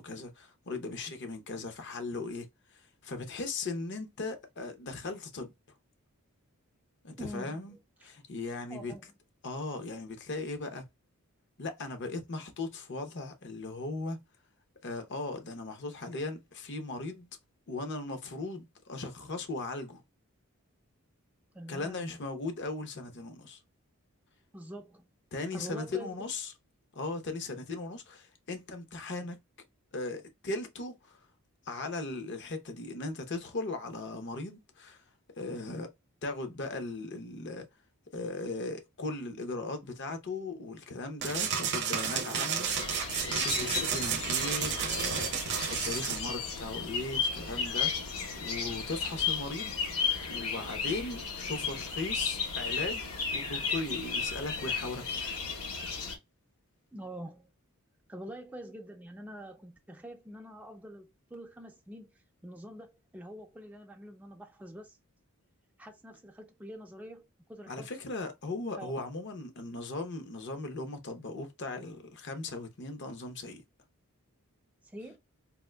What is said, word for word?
كذا، المريض ده بيشتكي من كذا، فحله ايه. فبتحس ان انت آه، دخلت طب. انت امم. فاهم؟ يعني فعلا. بت... اه يعني بتلاقي ايه بقى. لا انا بقيت محطوط في وضع اللي هو اه آه، ده انا محطوط حاليا في مريض، وانا المفروض اشخصه واعالجه. الكلام ده تمام. مش موجود اول سنتين ونص. بالظبط. تاني طب والله سنتين كويس. ونص اه تاني سنتين ونص انت امتحانك آه تلته على ال- الحتة دي، ان انت تدخل على مريض، آه تاخد بقى ال ال آه كل الاجراءات بتاعته والكلام ده، تاخد بيانات عنه، تشوف بيشتكي من ايه، التاريخ المرض بتاعه ايه، الكلام ده، وتفحص المريض، وبعدين تشوف تشخيص علاج، والدكتور يسألك ويحاورك فيه. اه. طب والله كويس جدا. يعني انا كنت خايف ان انا افضل طول الخمس سنين بالنظام ده، اللي هو كل اللي انا بعمله ان انا بحفظ بس. حاسس نفسي دخلت كليه نظريه من كتر على الحفظ. فكرة هو ف هو عموما النظام النظام اللي هم طبقوه بتاع الخمسة واتنين ده نظام سيء. سيء.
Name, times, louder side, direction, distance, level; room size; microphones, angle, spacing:
voice 1, 0.0-5.5 7.0-7.8 8.0-8.9 9.4-10.9 11.6-14.2 14.8-17.3 17.7-20.0 21.7-23.6 25.3-26.5 26.9-29.4 29.9-31.2 31.7-35.0 35.4-35.9 36.2-37.7 38.1-42.9 43.3-45.3 45.7-49.8 50.3-55.4 67.7-73.6, left 3 dB, 55° left, 0.7 m, -38 dB
voice 2, 7.1-8.1 8.7-9.0 21.5-22.1 24.5-25.1 25.5-26.2 56.9-57.5 58.1-65.0 65.8-67.9 68.7-69.1 74.8-75.2, equal, 5° right, 0.3 m, -45 dB
sound 1, 41.2-46.2, right 7 dB, 50° right, 0.6 m, -32 dB
sound 2, 42.7-56.2, left 5 dB, 80° left, 1.1 m, -34 dB
3.5 x 2.5 x 2.2 m
head